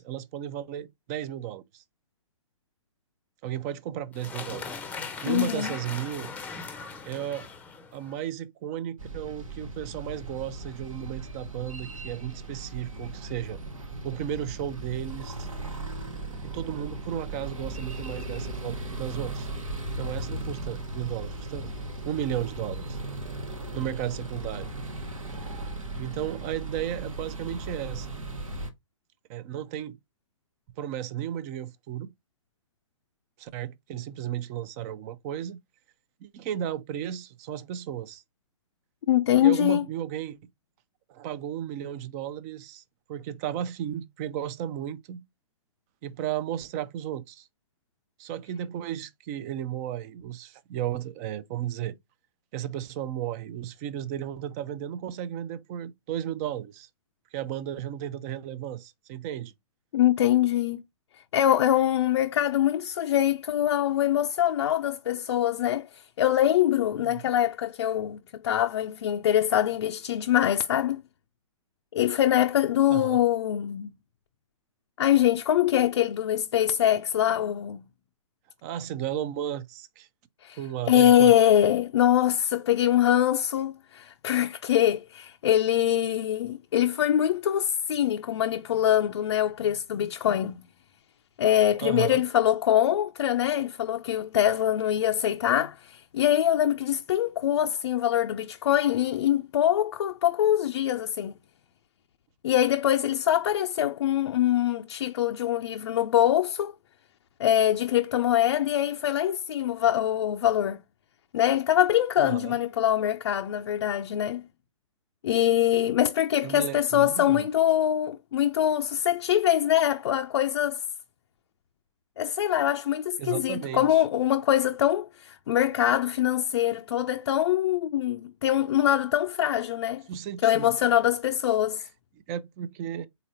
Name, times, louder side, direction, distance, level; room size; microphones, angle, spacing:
voice 1, 0.0-1.8 3.4-6.3 7.0-7.5 7.9-13.6 14.0-15.5 16.4-19.5 20.0-21.7 22.0-23.0 23.7-24.7 25.4-25.5 26.0-28.1 29.3-30.0 30.8-32.1 33.4-35.6 36.2-38.2 39.4-40.4 41.1-42.8 43.1-45.2 46.0-47.5 48.2-52.0 52.5-56.9 57.3-59.5 67.0-67.3 72.9-73.2 78.6-80.1 80.6-81.3 91.8-92.2 112.2-112.6 116.4-117.5 123.2-124.0 130.1-130.9 132.3-133.1, right 10 dB, 30° right, 0.5 m, -34 dB
sound 1, 4.1-8.2, left 5 dB, 10° left, 0.7 m, -39 dB
voice 2, 5.3-5.7 39.1-39.8 59.9-60.8 61.3-65.9 66.2-71.0 71.9-73.9 75.0-77.8 80.4-80.6 80.9-90.6 91.4-101.3 102.4-106.7 107.4-110.8 111.3-114.4 115.2-120.8 122.2-130.0 130.4-131.8, left 11 dB, 55° left, 0.4 m, -23 dB
sound 2, 9.0-28.7, right 2 dB, 80° right, 1.2 m, -37 dB
4.0 x 4.0 x 2.7 m
figure-of-eight pair, 120°, 17 cm